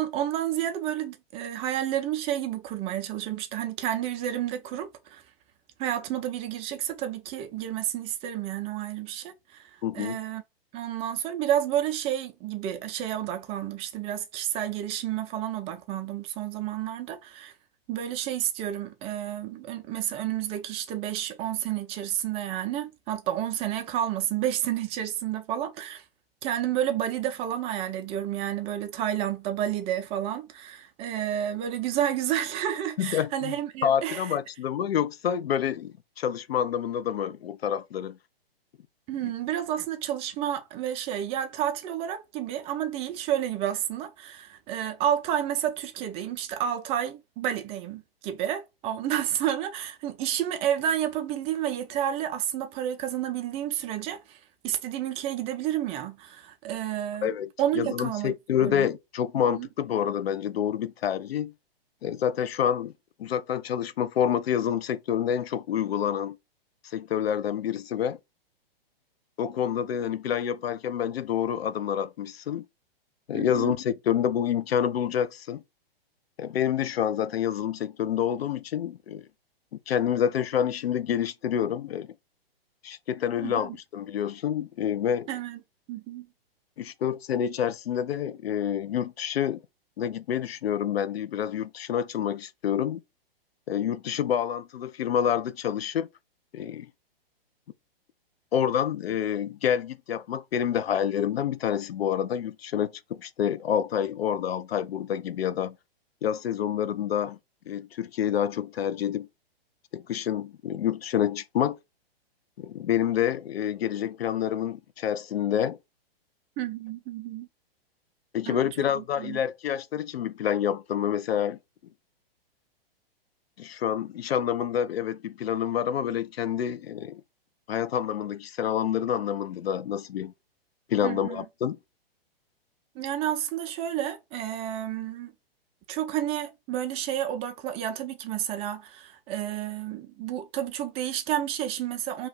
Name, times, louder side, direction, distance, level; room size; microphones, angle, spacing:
voice 1, 0.0-5.2 5.8-10.4 10.7-17.5 17.9-26.1 26.4-34.3 39.1-57.3 57.6-58.3 58.6-58.9 59.5-59.7 73.3-73.8 83.4-83.8 85.3-85.6 85.9-86.3 116.6-117.5 118.5-119.4 131.0-131.4 132.9-135.3 135.9-142.3, right 11 dB, 20° right, 0.4 m, -30 dB
voice 2, 9.8-10.2 33.0-33.5 33.8-38.2 39.2-39.3 57.2-61.5 62.0-62.9 63.2-66.4 66.8-68.2 69.4-72.6 73.3-75.6 76.4-79.3 79.9-82.1 82.8-85.3 86.8-89.6 90.0-93.0 93.7-96.1 96.5-96.9 98.5-105.8 106.2-107.4 107.7-109.3 109.9-111.8 112.6-115.8 118.3-121.6 123.6-127.2 127.7-130.3 130.9-131.8, left 9 dB, 80° left, 0.5 m, -28 dB
2.9 x 2.4 x 4.1 m
hypercardioid pair, 120°, 30 cm